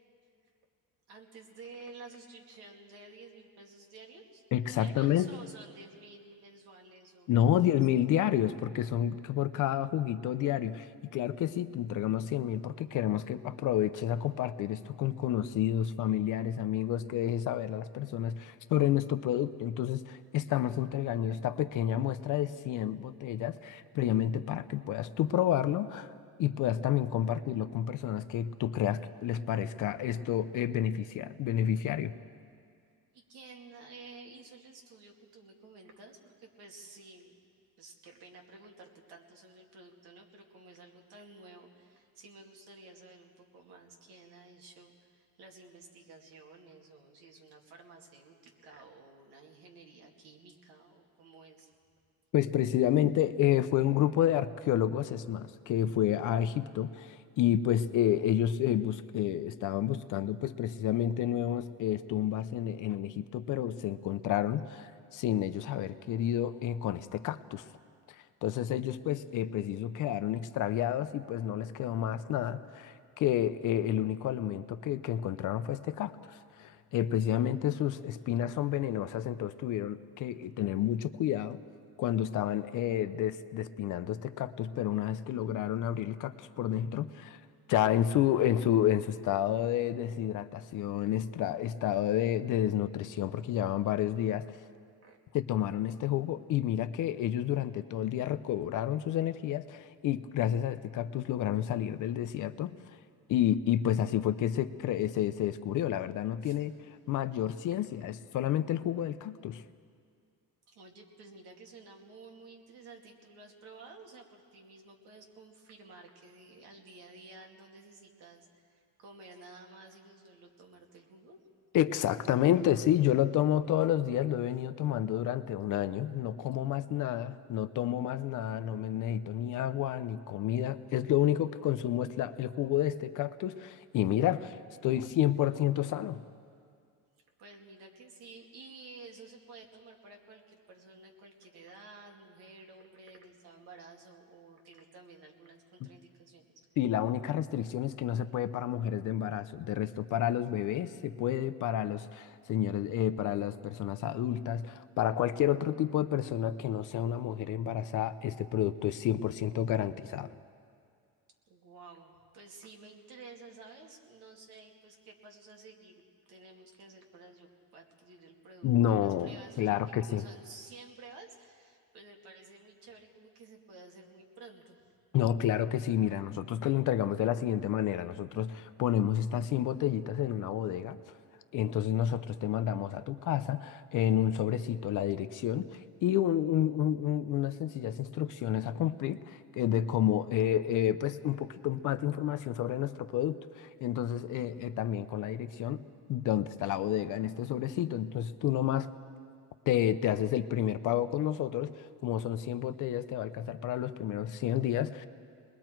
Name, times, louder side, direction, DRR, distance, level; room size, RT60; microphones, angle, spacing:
voice 1, 1.1-4.4 4.7-7.7 33.1-37.4 37.8-51.7 95.0-95.2 106.4-106.7 107.0-107.5 110.7-121.4 137.4-146.5 161.5-166.0 166.3-174.9, right 3 dB, 90° right, 2 dB, 2.5 m, -52 dB
voice 2, 4.5-5.3 7.3-10.9 11.1-26.1 26.4-32.1 52.3-67.6 68.4-81.6 82.0-87.4 87.7-94.5 95.3-102.8 103.3-106.7 107.1-109.6 121.7-134.6 134.8-136.2 146.8-160.3 168.6-170.2 175.1-181.0 181.5-198.9 199.7-205.1, left 11 dB, 55° left, 12 dB, 0.7 m, -30 dB
29.5 x 21.0 x 4.6 m, 2.2 s
cardioid pair, 170°, 37 cm